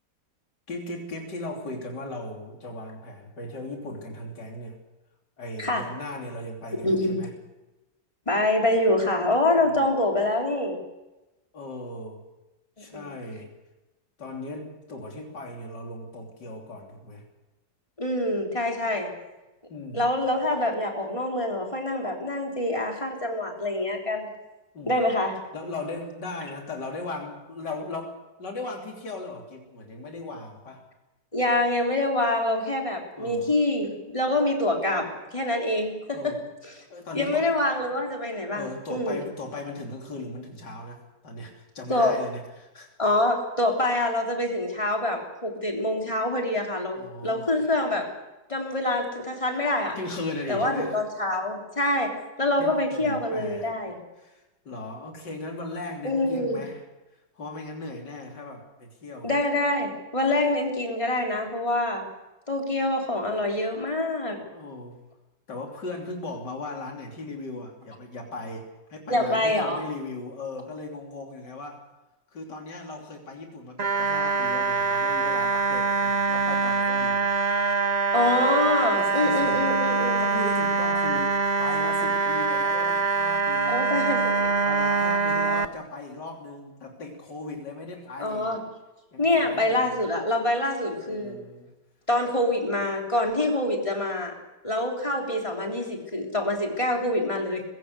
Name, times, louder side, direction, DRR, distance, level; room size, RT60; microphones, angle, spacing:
voice 1, 0.7-4.8 5.4-7.3 9.5-9.8 11.5-12.2 12.8-13.5 14.2-17.2 19.7-20.1 24.7-25.0 25.5-30.8 33.2-33.5 36.1-36.4 36.9-37.6 38.5-43.1 46.9-47.5 50.0-51.0 52.6-53.7 54.2-56.8 57.3-59.4 64.5-65.0 65.5-71.8 72.3-77.3 78.4-78.5 79.0-79.6 80.2-83.8 84.6-88.6 89.1-90.1 91.0-91.7, left 2 dB, 70° left, 1 dB, 3.8 m, -37 dB
voice 2, 6.8-7.1 8.3-10.8 12.8-13.1 18.0-19.1 19.9-24.3 24.9-25.4 31.3-36.4 37.1-39.2 41.9-42.2 43.0-48.1 48.5-50.0 50.5-54.0 56.0-56.6 59.2-62.0 62.5-64.4 69.1-69.8 78.1-80.2 83.7-84.5 88.2-88.6 89.2-91.4 92.1-94.3 94.6-97.6, left 1 dB, 15° left, 1 dB, 3.5 m, -25 dB
sound 1, 73.8-85.7, right 4 dB, 65° right, 0.4 m, -24 dB
21.5 x 16.0 x 8.1 m, 1.0 s
omnidirectional pair, 1.9 m